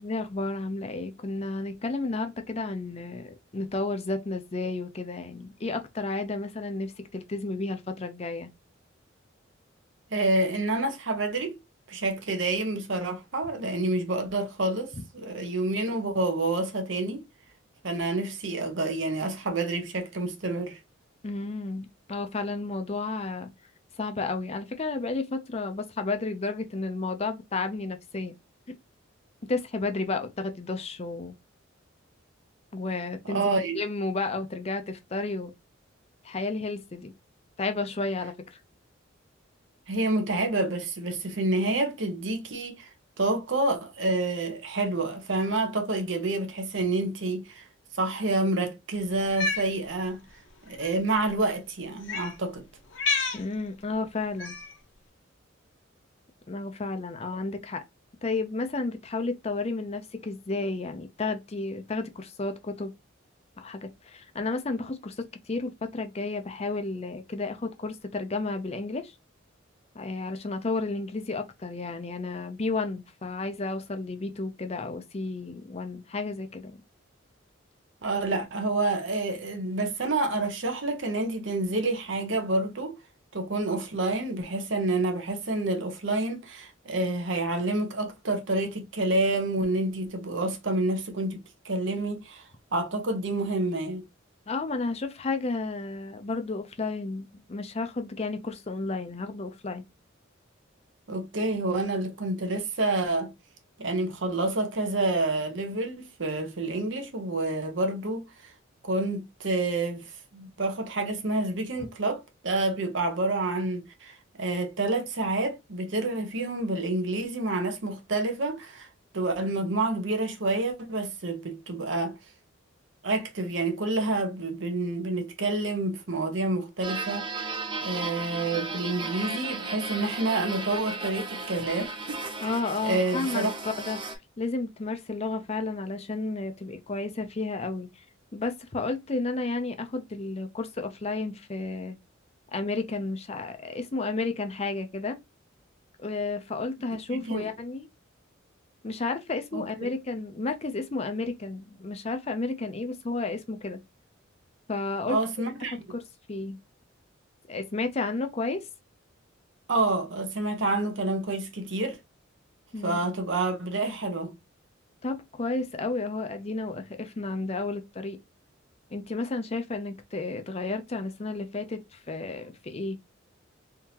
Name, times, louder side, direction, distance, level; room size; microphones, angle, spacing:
voice 1, 0.0-8.5 21.2-23.5 24.0-28.3 29.4-31.3 32.7-35.5 36.2-37.1 37.6-38.6 53.3-54.6 56.5-57.8 58.2-62.9 63.6-69.1 69.9-76.7 94.5-99.8 132.4-133.5 133.8-138.0 138.3-142.0 142.5-145.2 146.0-147.9 148.8-153.8 154.7-155.2 155.9-156.0 156.3-156.6 157.5-158.7 162.7-163.0 165.0-168.2 168.9-173.0, left 3 dB, 30° left, 0.5 m, -32 dB
voice 2, 10.1-11.6 11.9-17.2 17.8-20.8 33.3-33.8 39.9-42.9 43.2-47.6 47.9-50.2 50.7-52.6 78.0-83.0 83.3-92.4 92.7-94.0 101.1-103.3 103.8-108.3 108.8-118.9 119.1-122.2 123.0-127.5 127.8-132.2 132.8-133.5 147.1-147.5 149.5-149.6 155.1-155.8 159.7-162.0 162.8-164.3, right 2 dB, 70° right, 0.9 m, -28 dB
Cat, 49.2-49.7 50.7-50.9 52.0-52.3 52.9-53.4 54.4-54.7, left 4 dB, 70° left, 0.9 m, -29 dB
sound 1, 126.8-134.2, right 3 dB, 25° right, 0.5 m, -35 dB
3.6 x 2.8 x 2.8 m
head